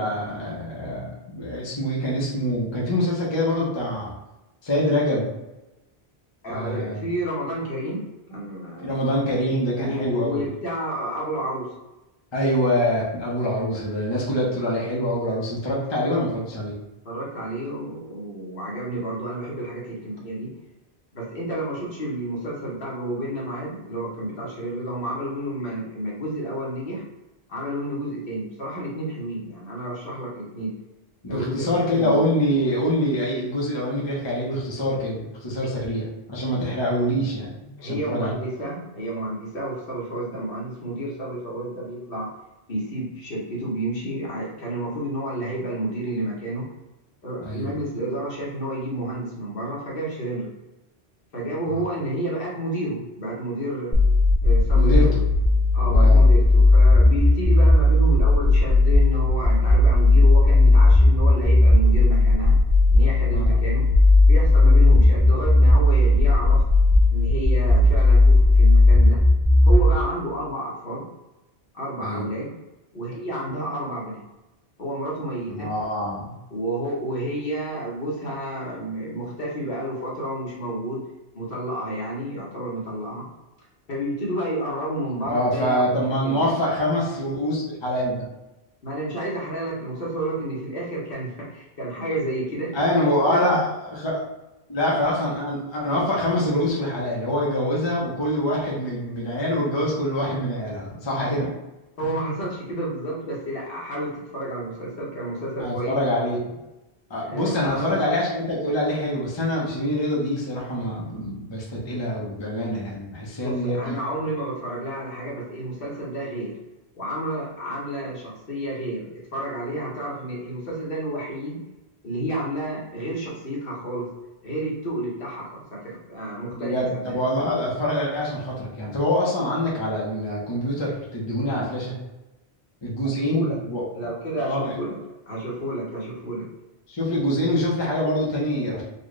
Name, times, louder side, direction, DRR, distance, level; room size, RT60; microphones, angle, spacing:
voice 1, 0.0-4.1 4.6-5.3 6.5-7.0 8.8-10.5 12.3-16.8 31.2-38.3 47.4-47.7 51.7-51.8 54.7-55.2 55.9-56.2 63.3-63.6 72.0-72.3 75.5-76.3 85.2-88.2 92.7-94.2 94.7-101.5 105.6-106.6 107.1-113.9 126.5-131.9 132.8-133.8 134.4-134.7 136.9-138.8, left 1 dB, 25° left, -5 dB, 0.8 m, -25 dB
voice 2, 6.4-8.0 8.3-8.9 9.6-11.7 17.0-20.5 21.1-27.0 27.5-30.7 31.2-32.3 37.8-42.3 42.7-46.7 47.2-50.5 51.3-54.0 54.4-55.2 55.7-62.6 62.9-63.9 64.3-66.6 67.1-69.2 69.6-71.0 71.7-72.5 72.9-74.2 74.8-75.7 76.5-81.0 81.3-83.3 83.9-86.5 88.8-92.7 93.3-93.6 102.0-106.0 107.2-108.1 113.4-116.6 116.9-121.6 122.0-124.1 124.4-127.2 133.3-133.6 133.9-135.0 135.3-136.5, right 1 dB, 60° left, -4 dB, 1.3 m, -30 dB
sound 1, 53.9-69.9, left 2 dB, 5° right, 0.5 m, -15 dB
4.2 x 2.4 x 3.2 m, 1.0 s
omnidirectional pair, 1.1 m